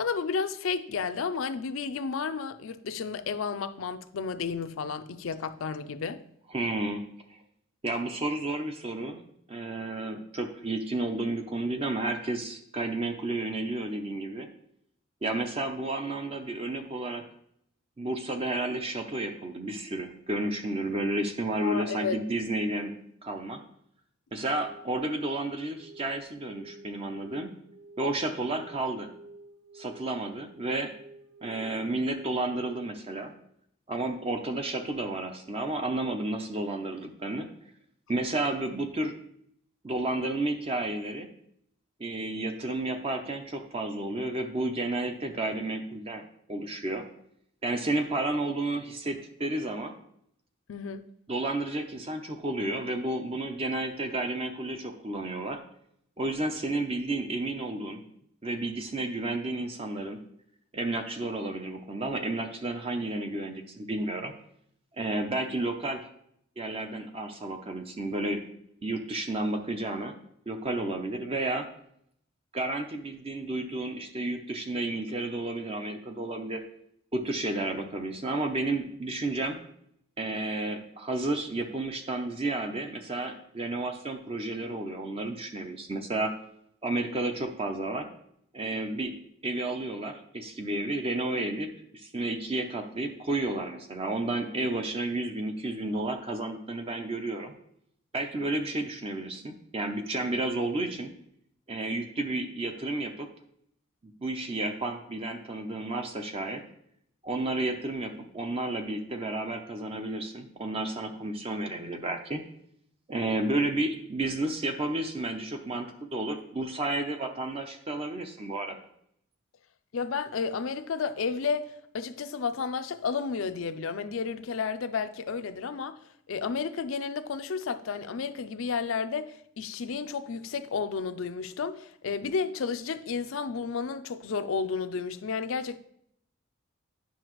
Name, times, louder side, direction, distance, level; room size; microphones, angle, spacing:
voice 1, 0.0-6.2 21.6-22.2 50.7-51.0 119.9-121.7 121.9-126.0 126.3-135.8, left 5 dB, 70° left, 0.5 m, -32 dB
voice 2, 6.5-7.0 7.8-9.2 9.5-14.5 15.2-17.2 18.0-22.9 23.2-23.6 24.3-27.5 28.0-29.1 29.7-30.9 31.4-33.3 33.9-37.5 38.1-39.1 39.8-41.3 42.0-46.2 46.5-47.0 47.6-49.9 51.3-55.6 56.2-58.0 58.4-60.2 60.7-64.3 65.0-66.1 66.6-68.4 68.8-70.1 70.5-71.7 72.5-76.6 77.1-79.6 80.2-86.4 86.8-88.1 88.5-89.2 89.4-97.5 98.1-101.1 101.7-103.3 104.0-106.6 107.2-112.4 113.1-118.8, right 2 dB, 30° right, 0.5 m, -31 dB
sound 1, 24.5-32.9, right 2 dB, 85° right, 2.1 m, -51 dB
9.4 x 5.7 x 3.0 m
head